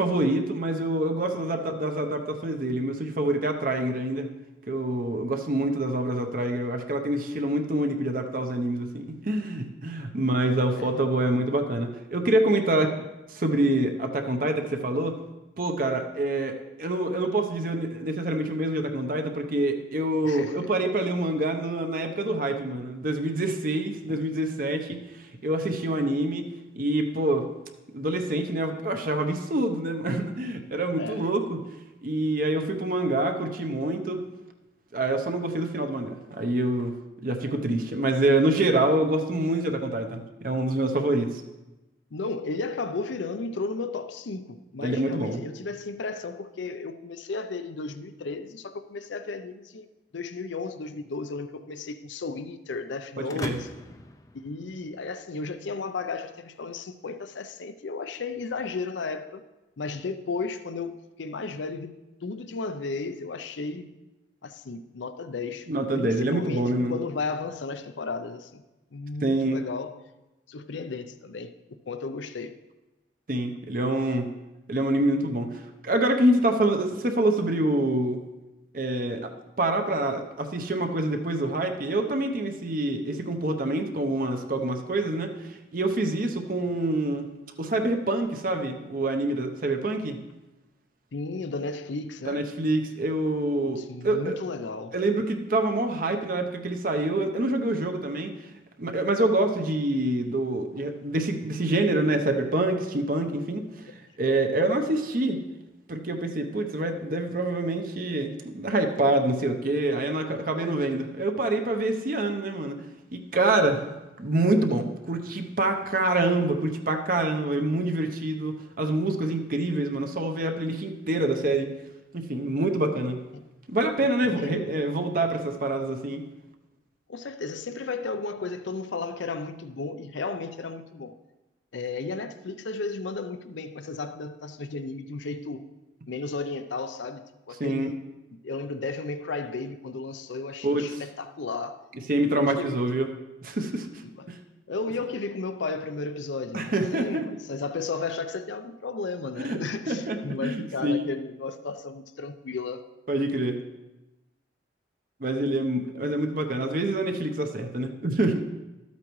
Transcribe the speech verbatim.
favorito, mas eu, eu gosto das, adapta das adaptações dele. Meu estúdio favorito é a Trigger ainda, que eu, eu gosto muito das obras da Trigger. Eu acho que ela tem um estilo muito único de adaptar os animes assim. Mas a Ufotable é muito bacana. Eu queria comentar sobre Attack on Titan que você falou. Pô, cara, é, eu, não, eu não posso dizer necessariamente o mesmo de Attack on Titan, porque eu, eu parei pra ler o mangá na, na época do hype, mano. dois mil e dezesseis, dois mil e dezessete, eu assisti o anime e, pô, adolescente, né? Eu achava absurdo, né, mano? Era muito é. louco. E aí eu fui pro mangá, curti muito. Aí eu só não gostei do final do mangá. Aí eu já fico triste. Mas, é, no geral, eu gosto muito de Attack on Titan. É um dos meus favoritos. Não, ele acabou virando, entrou no meu top cinco. Mas ele é muito bom. Eu tive essa impressão porque eu comecei a ver ele em dois mil e treze, só que eu comecei a ver animes em dois mil e onze, dois mil e doze. Eu lembro que eu comecei com Soul Eater, Death Note. E aí, assim, eu já tinha uma bagagem, já tinha visto pelo menos cinquenta, sessenta, e eu achei exagero na época. Mas depois, quando eu fiquei mais velho e vi tudo de uma vez, eu achei, assim, nota dez. Nota dez, ele é muito bom, né? Quando vai avançando as temporadas, assim. Muito Tem... legal. Surpreendente também, o quanto eu gostei. Sim, ele é um, ele é um anime muito bom. Agora que a gente tá falando, você falou sobre o é, parar pra assistir uma coisa depois do hype, eu também tenho esse, esse comportamento com algumas, com algumas coisas, né? E eu fiz isso com o Cyberpunk, sabe? O anime da Cyberpunk. Sim, o da Netflix. Da né? Netflix, eu... Sim, eu muito eu, legal. Eu lembro que tava mó hype na época que ele saiu, eu não joguei o jogo também, mas eu gosto de, do, de, desse, desse gênero, né? Cyberpunk, steampunk, enfim. É, eu não assisti, porque eu pensei, putz, vai, deve provavelmente dar hypado, não sei o quê. Aí eu não, acabei não vendo. Eu parei pra ver esse ano, né, mano? E, cara, muito bom. Curti pra caramba, curti pra caramba. É muito divertido. As músicas incríveis, mano. Só ouvir a playlist inteira da série. Enfim, muito bacana. Vale a pena, né? Voltar pra essas paradas assim. Com certeza, sempre vai ter alguma coisa que todo mundo falava que era muito bom e realmente era muito bom. É, e a Netflix às vezes manda muito bem com essas adaptações de anime de um jeito menos oriental, sabe? Tipo, Sim. Aquele, eu lembro Devil May Cry Baby, quando lançou, eu achei Puts, espetacular. Esse aí me traumatizou, viu? Eu e eu que vi com meu pai o primeiro episódio. Mas a pessoa vai achar que você tem algum problema, né? Não vai ficar naquele, numa situação muito tranquila. Pode crer. Mas ele é, mas é muito bacana. Às vezes a Netflix acerta, né?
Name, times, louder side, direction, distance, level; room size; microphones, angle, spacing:
voice 1, 0.0-4.3 4.7-12.9 13.3-15.2 15.6-26.5 26.8-27.5 27.9-31.6 32.0-34.2 34.9-36.9 37.2-41.4 44.8-45.4 53.2-53.6 65.7-67.0 69.2-69.6 73.3-74.3 74.7-78.2 78.7-79.3 79.6-87.3 87.6-90.2 92.3-94.4 94.9-98.3 98.8-103.6 104.2-105.4 105.9-112.9 113.1-113.8 114.2-121.7 122.1-123.2 123.7-126.2 137.6-137.9 140.6-141.0 142.1-143.1 143.4-144.4 146.5-147.3 149.4-149.6 149.9-151.1 153.1-153.6 155.2-158.4, right 1 dB, 50° right, 0.7 m, -26 dB
voice 2, 20.2-20.7 24.1-24.2 31.0-31.3 37.5-37.6 42.1-49.9 50.1-53.7 54.3-59.4 59.8-62.0 62.2-63.9 64.4-65.7 65.9-68.6 68.9-69.9 70.5-72.5 91.1-92.4 93.6-94.9 123.3-123.5 124.0-124.8 127.1-131.1 131.7-135.6 136.1-137.9 138.4-141.8 142.3-142.9 144.2-144.3 144.7-152.9, left 4 dB, 80° left, 0.5 m, -34 dB
sound 1, 53.3-55.2, left 2 dB, 20° left, 0.4 m, -40 dB
12.5 x 8.3 x 3.1 m
head